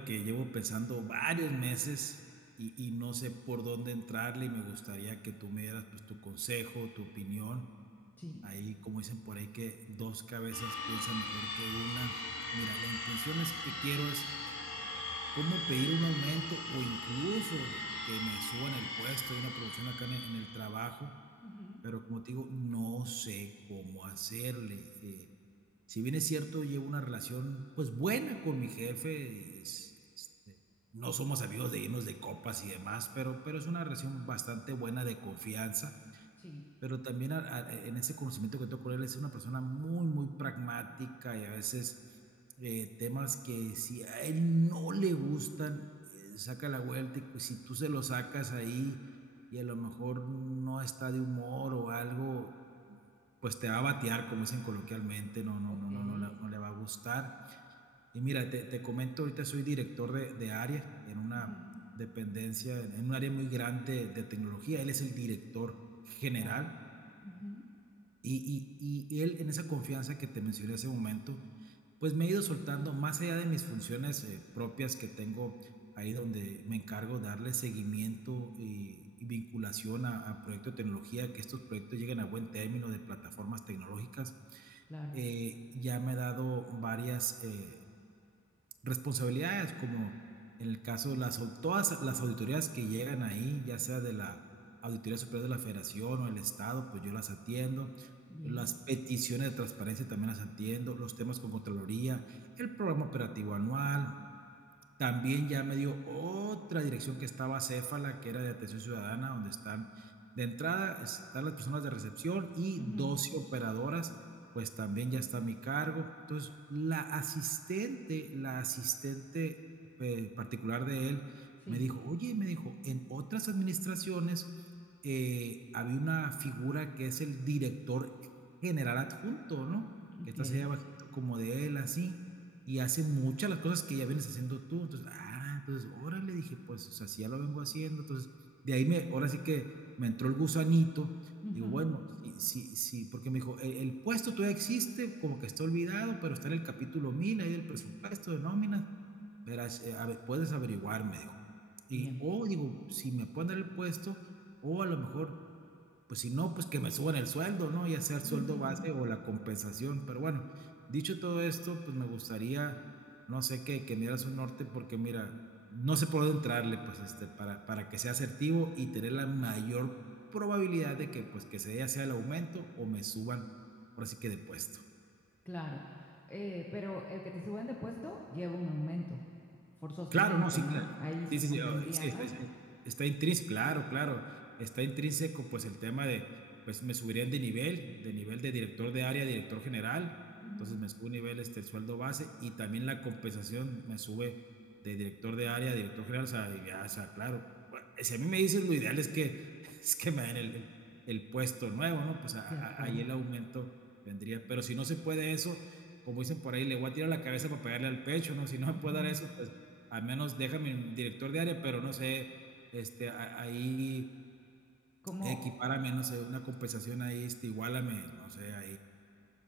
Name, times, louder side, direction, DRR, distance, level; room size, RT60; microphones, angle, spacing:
voice 1, 0.0-2.2 2.6-7.7 8.4-12.2 12.5-14.2 15.3-17.8 18.0-21.2 21.8-25.3 25.9-30.3 30.9-35.9 36.8-41.9 42.6-45.9 46.1-49.0 49.5-52.6 52.9-53.0 53.4-57.6 58.1-61.5 62.0-65.7 66.1-66.7 68.2-71.4 72.0-75.5 76.0-84.8 85.1-87.8 88.8-90.1 90.6-94.4 94.8-98.1 98.4-104.2 105.0-114.1 114.5-119.6 120.0-124.4 125.0-128.1 128.6-129.9 130.4-132.2 132.7-138.3 138.6-139.7 140.0-141.1 141.5-148.9 149.5-151.3 151.9-154.2 154.6-155.4 156.1-160.5 160.9-162.8 163.3-165.3 165.7-169.9 170.3-173.4 174.0-174.8 180.1-180.9 181.3-182.5 182.9-184.3 184.6-186.3 186.7-190.1 190.6-194.4 194.8-197.4 197.7-200.6 201.1-203.7 204.0-205.6 206.1-209.5 209.9-212.3 212.7-214.1 215.2-218.8, right 4 dB, 40° right, 10 dB, 0.4 m, -36 dB
sound 1, 10.5-20.6, left 2 dB, 80° left, 2.4 m, -39 dB
voice 2, 21.4-21.8 36.4-36.6 55.7-56.4 61.3-61.8 66.4-66.6 67.2-67.6 84.9-85.2 98.3-98.7 112.8-113.2 121.7-121.8 130.2-130.8 141.4-141.9 151.9-152.2 158.2-158.9 175.5-175.8 176.3-179.2 179.8-182.3 190.4-190.8 202.5-203.1 208.7-209.2 215.0-215.4, left 1 dB, 10° left, -1 dB, 0.5 m, -41 dB
14.5 x 11.5 x 2.8 m, 2.5 s
head